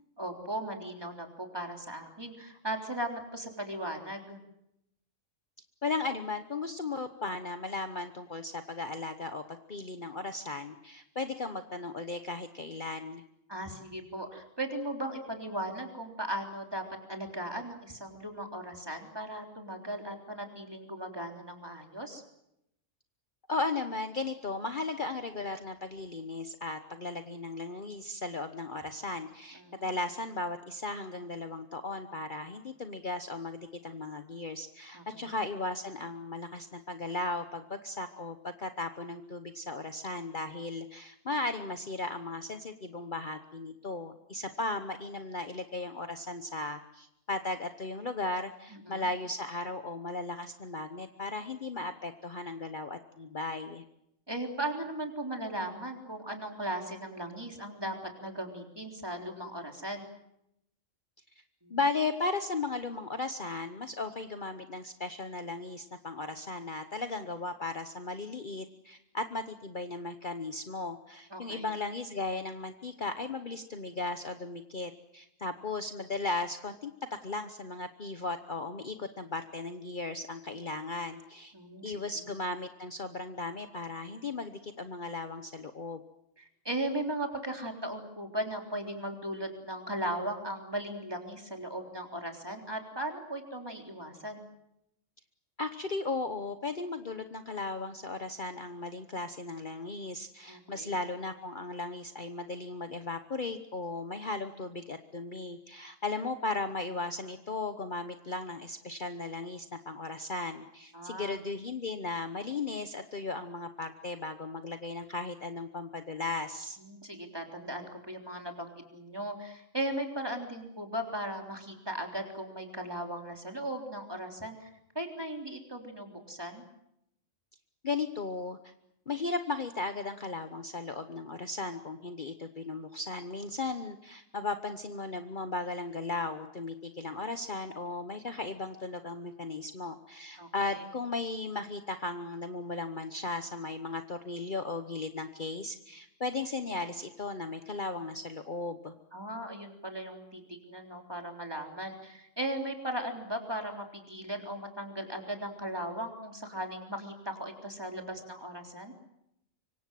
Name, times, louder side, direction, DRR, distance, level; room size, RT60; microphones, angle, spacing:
voice 1, 0.2-4.4 13.5-16.8 17.1-22.2 29.5-29.9 34.9-35.4 48.7-49.1 54.3-58.0 58.2-60.1 61.6-61.7 71.3-71.7 81.5-82.3 86.4-94.4 100.5-101.0 110.9-111.4 116.8-124.7 125.0-126.6 140.4-140.8 149.1-158.9, right 1 dB, 20° right, 3 dB, 3.7 m, -37 dB
voice 2, 5.8-13.2 23.5-53.8 61.7-81.5 81.8-86.0 95.6-116.8 127.8-128.7 129.1-148.9, left 3 dB, 40° left, 8 dB, 1.2 m, -36 dB
25.0 x 24.5 x 7.7 m, 0.81 s
omnidirectional pair, 1.4 m